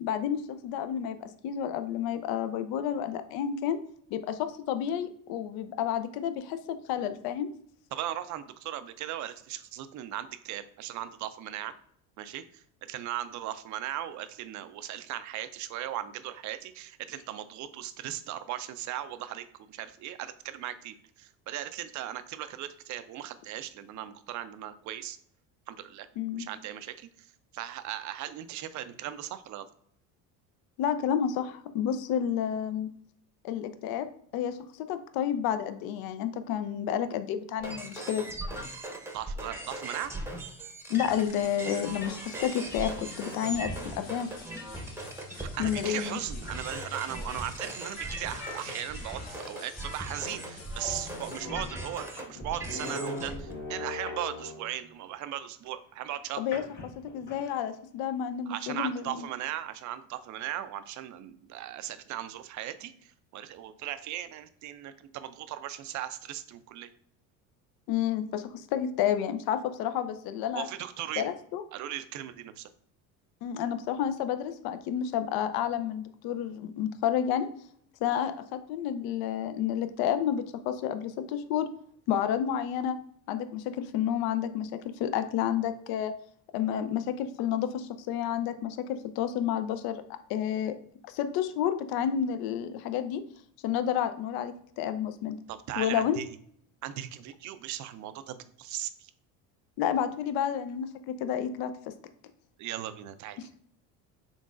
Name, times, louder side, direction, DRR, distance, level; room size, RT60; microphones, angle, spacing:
voice 1, 0.0-3.8 4.1-7.5 26.2-26.5 30.8-32.9 33.4-34.1 34.3-38.3 40.9-44.3 45.6-46.2 56.4-56.6 57.0-59.3 67.9-70.7 71.2-71.6 73.4-77.5 78.0-81.7 82.1-83.0 83.3-86.1 86.5-90.0 90.3-90.7 91.0-93.2 93.6-95.4 95.8-96.2 99.8-100.9 101.2-101.9, left 9 dB, 60° left, 11 dB, 0.5 m, -30 dB
voice 2, 7.9-11.7 12.2-25.2 25.7-26.1 26.3-26.9 27.5-29.7 39.1-40.1 45.3-56.4 58.5-66.9 70.5-71.3 71.7-72.7 95.5-96.3 96.8-99.1 102.6-103.4, right 12 dB, 45° right, 12 dB, 0.5 m, -38 dB
sound 1, 37.6-53.5, right 1 dB, 5° right, 0.8 m, -39 dB
sound 2, 40.9-51.4, left 3 dB, 85° left, 0.9 m, -48 dB
sound 3, 49.8-49.9 50.5-50.6 50.8-54.8 56.5-57.6, left 2 dB, 45° left, 1.6 m, -40 dB
3.9 x 3.5 x 2.4 m, 0.64 s
supercardioid pair, 85°, 41 cm